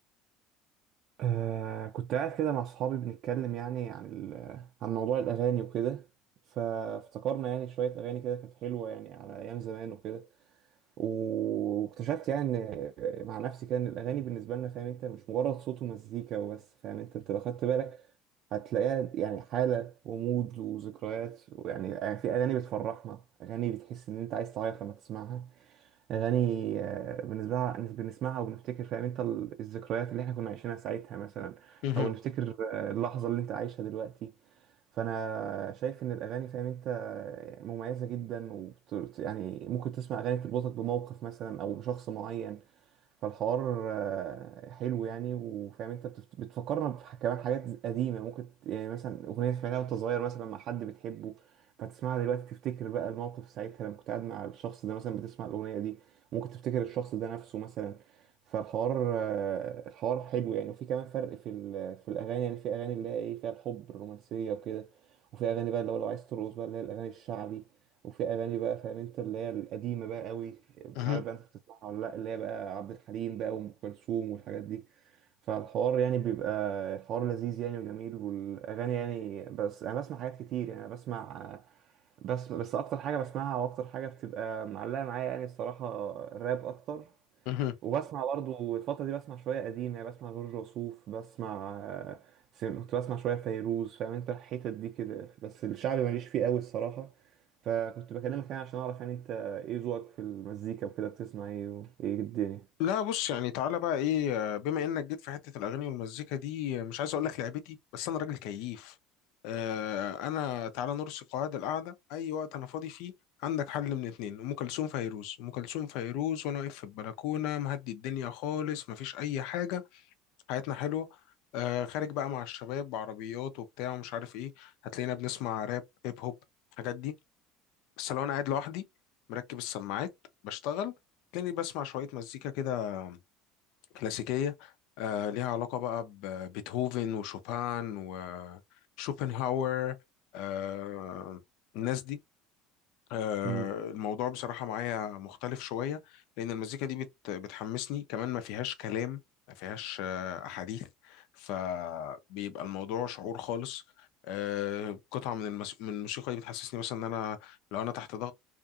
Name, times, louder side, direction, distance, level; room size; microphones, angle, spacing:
voice 1, 1.2-6.1 6.5-10.3 11.0-18.1 18.5-34.3 34.9-42.6 43.2-64.9 65.3-67.6 68.0-71.4 71.7-75.2 75.5-81.6 82.2-87.1 87.8-97.1 97.6-102.7 143.4-143.7, right 9 dB, 55° right, 0.4 m, -34 dB
voice 2, 102.8-109.0 109.4-113.1 113.4-120.0 120.5-121.2 121.5-126.3 126.8-127.1 128.0-128.8 129.3-130.1 130.4-130.9 131.3-133.2 133.9-138.6 139.0-140.0 140.3-141.4 141.7-142.2 143.1-149.2 149.6-158.3, left 10 dB, 75° left, 0.5 m, -34 dB
2.5 x 2.4 x 2.6 m
supercardioid pair, 105°, 0 cm